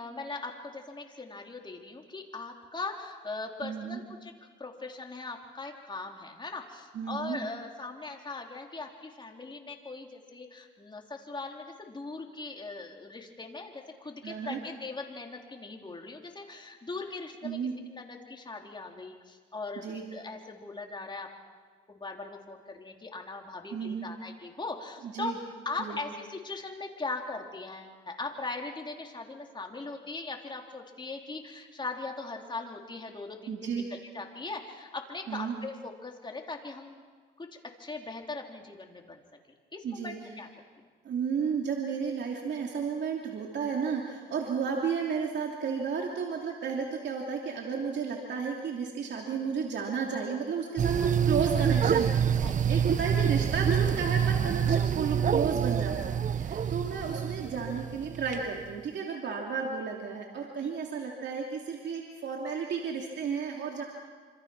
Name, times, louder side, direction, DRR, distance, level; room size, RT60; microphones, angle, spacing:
voice 1, 0.0-4.3 4.6-17.6 17.9-21.3 21.9-25.3 25.7-37.0 37.4-39.2 39.7-40.5 52.4-52.8 56.6-56.7 60.6-60.7, left 3 dB, 25° left, 1 dB, 3.7 m, -40 dB
voice 2, 3.6-4.0 6.9-7.4 14.2-14.6 17.4-17.7 19.8-20.0 23.7-24.1 25.0-25.4 25.8-26.0 33.5-33.9 35.3-35.5 39.8-40.2 41.0-63.8, right 6 dB, 60° right, 0 dB, 2.9 m, -33 dB
sound 1, 50.8-58.4, right 8 dB, 40° right, 0.6 m, -27 dB
26.5 x 26.5 x 6.1 m, 1.5 s
cardioid pair, 90°, 20 cm